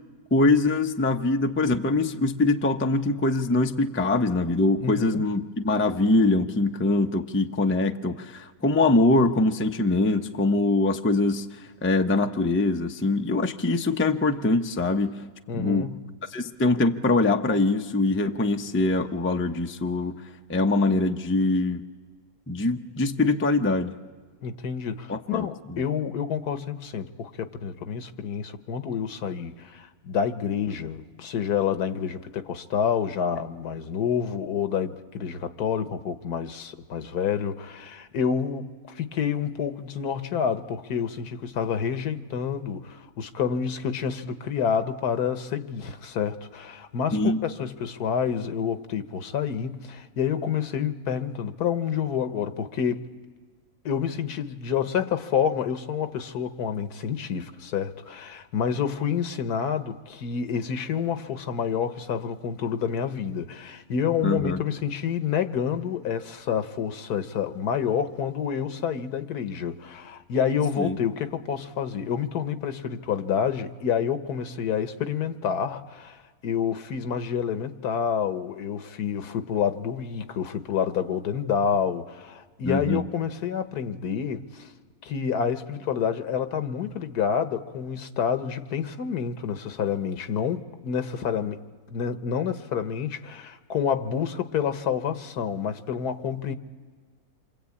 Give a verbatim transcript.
coisas na vida. Por exemplo, para mim, o espiritual está muito em coisas não explicáveis na vida, ou coisas Uhum. que maravilham, que encantam, que conectam, como o amor, como sentimentos, como as coisas é, da natureza, assim. E eu acho que isso que é importante, sabe? Tipo, Uhum. às vezes ter um tempo para olhar para isso e reconhecer o valor disso é uma maneira de, de, de espiritualidade, Entendido. uma forma, Não, assim. eu, eu concordo cem por cento, porque, por exemplo, a minha experiência, quando eu saí da igreja, seja ela da igreja pentecostal, já mais novo, ou da igreja católica, um pouco mais, mais velho, eu fiquei um pouco desnorteado, porque eu senti que eu estava rejeitando os cânones que eu tinha sido criado para seguir, certo? Mas por Sim, questões pessoais, eu optei por sair, e aí eu comecei me perguntando para onde eu vou agora, porque eu me senti, de certa forma, eu sou uma pessoa com a mente científica, certo? Mas eu fui ensinado que existia uma força maior que estava no controle da minha vida. E em um momento eu me uhum, senti negando essa força, essa maior, quando eu saí da igreja. E aí eu voltei, o sim, que é que eu posso fazer? Eu me tornei para a espiritualidade e aí eu comecei a experimentar. Eu fiz magia elemental, eu fui, eu fui pro lado do Wicca, eu fui pro lado da Golden Dawn. E aí eu uhum, comecei a aprender que a espiritualidade ela está muito ligada com o estado de pensamento necessariamente, não necessariamente, né, não necessariamente com a busca pela salvação, mas por uma compreensão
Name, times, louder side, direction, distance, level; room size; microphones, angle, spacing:
voice 1, 0.3-15.2 15.5-15.9 16.3-20.2 20.5-21.8 22.5-23.9 25.1-25.5 47.1-47.4 64.2-64.6 70.8-71.0 82.6-83.0, left 2 dB, 15° left, 0.5 m, -23 dB
voice 2, 4.8-5.2 15.5-16.1 24.4-53.1 53.8-84.7 85.0-91.6 91.9-96.5, left 7 dB, 80° left, 1.5 m, -28 dB
27.5 x 24.5 x 8.5 m
omnidirectional pair, 1.7 m